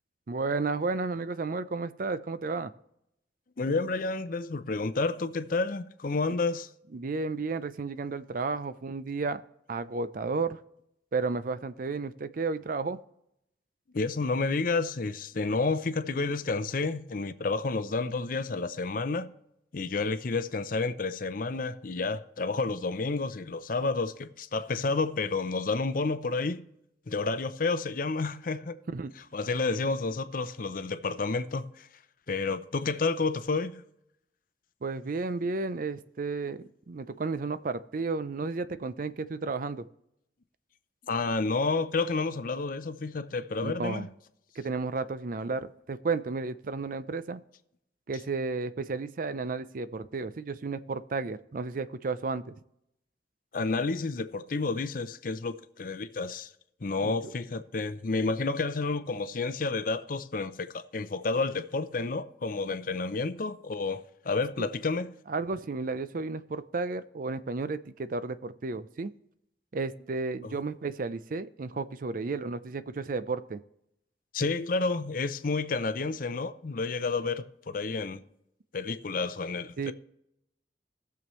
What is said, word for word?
Buenas, buenas, mi amigo Samuel, ¿cómo estás? ¿Cómo te va? Muy bien, Brian, gracias por preguntar. ¿Tú qué tal? ¿Cómo andas? Bien, bien, recién llegando al trabajo. Fue un día agotador, pero me fue bastante bien. ¿Y usted qué? ¿Hoy trabajó? Y eso, no me digas, este, no, fíjate que hoy descansé. En mi trabajo nos dan dos días a la semana y yo elegí descansar entre semana y ya trabajo los domingos y los sábados, que pues, está pesado, pero nos dan un bono por ahí. De horario feo se llama. O así le decíamos nosotros, los del departamento. Pero, ¿tú qué tal? ¿Cómo te fue hoy? Pues bien, bien, este, me tocó analizar unos partidos. No sé si ya te conté en qué estoy trabajando. Ah, no, creo que no hemos hablado de eso, fíjate, pero a ver, dime. No, que tenemos rato sin hablar. Te cuento, mire, yo estoy trabajando en una empresa que se especializa en análisis deportivo. Sí, yo soy un Sport Tagger. No sé si has escuchado eso antes. Análisis deportivo, dices, ¿qué es lo que te dedicas? No, Yo, fíjate, me imagino que hacer algo como ciencia de datos, pero enfeca- enfocado al deporte, ¿no? Como de entrenamiento, o, a ver, platícame. Algo similar, yo soy un Sport Tagger o en español etiquetador deportivo, ¿sí? Este, yo me especialicé en hockey sobre hielo, no sé si escuchó ese deporte. Sí, claro, es muy canadiense, ¿no? Lo he llegado a ver por ahí en películas o en el... Sí,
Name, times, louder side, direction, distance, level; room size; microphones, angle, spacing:
voice 1, 0.3-2.7 6.9-9.4 9.7-10.6 11.1-13.0 28.9-29.1 34.8-39.9 43.6-44.1 44.6-47.4 48.1-52.5 57.0-57.3 64.6-64.7 65.3-69.1 69.7-73.6 79.8-79.9, right 4 dB, 50° right, 0.5 m, -32 dB
voice 2, 3.6-6.7 13.9-19.3 19.7-26.6 27.1-28.8 29.3-31.9 32.3-33.7 41.0-44.1 53.5-56.5 56.8-65.1 70.4-70.5 74.3-78.2 78.7-79.7, left 3 dB, 50° left, 0.6 m, -30 dB
18.0 x 6.9 x 3.1 m
head